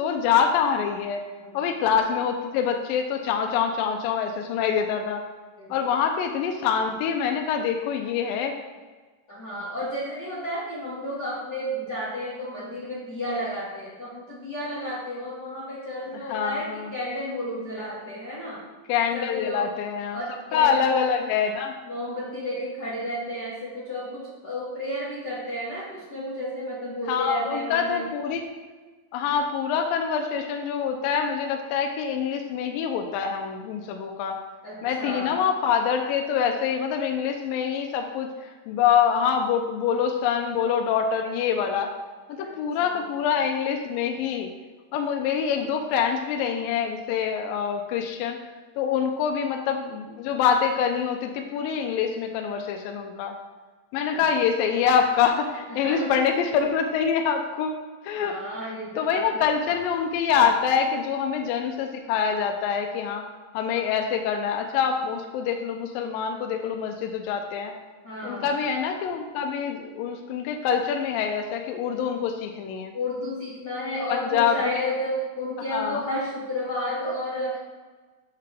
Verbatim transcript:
तो जा कहाँ रही है। और वही क्लास में होते थे बच्चे तो चाव चाव चाव चाव ऐसे सुनाई देता था। और वहां पे इतनी शांति, मैंने कहा देखो ये है। हाँ, और जैसे नहीं होता है कि हम लोग अपने जाते हैं तो मंदिर में दिया लगाते हैं, तो हम तो दिया लगाते हैं, और वहां पे चर्च में होता है कि हाँ, कैंडल वो लोग जलाते हैं ना, कैंडल सभी लोग। जलाते हैं, और सबका अलग कैंडल, अलग है ना। मोमबत्ती लेके खड़े रहते हैं ऐसे कुछ, और कुछ प्रेयर भी करते हैं ना, कुछ ना कुछ ऐसे मतलब बोलते हाँ रहते हैं उनका तो मंदिर। पूरी, हाँ पूरा कन्वर्सेशन जो होता है मुझे लगता है कि इंग्लिश में ही होता है हम उन सबों का। मैं अच्छा। थी ना वहाँ, फादर थे तो ऐसे ही मतलब इंग्लिश में ही सब कुछ। ब- हाँ बो, बोलो सन, बोलो डॉटर, ये वाला मतलब पूरा अच्छा। का पूरा इंग्लिश में ही। और मु- मेरी एक दो फ्रेंड्स भी रही हैं जैसे क्रिश्चियन, तो उनको भी मतलब जो बातें करनी होती थी पूरी इंग्लिश में कन्वर्सेशन उनका। मैंने कहा ये सही है आपका। इंग्लिश पढ़ने की जरूरत नहीं है आपको। हाँ, ये तो तो वही ना, काफी अच्छा कल्चर में है। उनके ये आता है कि जो हमें जन्म से सिखाया जाता है कि हाँ हमें ऐसे करना है। अच्छा आप उसको देख लो, मुसलमान को देख लो, मस्जिद जाते हैं, उनका हाँ, भी है ना कि उनका भी उस, उनके कल्चर में है ऐसा कि उर्दू उनको सीखनी है। उर्दू सीखना है, और वो पंजाबी, शायद उनके यहाँ तो हाँ हर शुक्रवार और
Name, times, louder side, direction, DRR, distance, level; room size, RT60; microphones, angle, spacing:
voice 1, 0.0-1.2 1.5-5.2 5.7-8.5 16.3-16.9 18.9-20.2 20.5-21.7 27.1-28.4 29.1-34.4 34.8-41.9 42.3-44.5 44.9-48.4 48.8-53.4 53.9-57.7 58.0-58.3 59.0-63.3 63.5-67.7 68.2-72.9 74.1-74.7 75.7-76.0, left 7 dB, 80° left, 3 dB, 2.2 m, -25 dB
voice 2, 5.6-5.9 9.3-18.6 19.1-19.7 20.1-20.9 21.8-28.0 34.6-35.4 42.4-43.0 54.1-54.2 55.7-56.2 58.2-59.4 68.0-68.6 72.9-77.6, left 1 dB, 50° left, -10 dB, 1.1 m, -32 dB
6.6 x 6.6 x 3.5 m, 1.3 s
omnidirectional pair, 4.3 m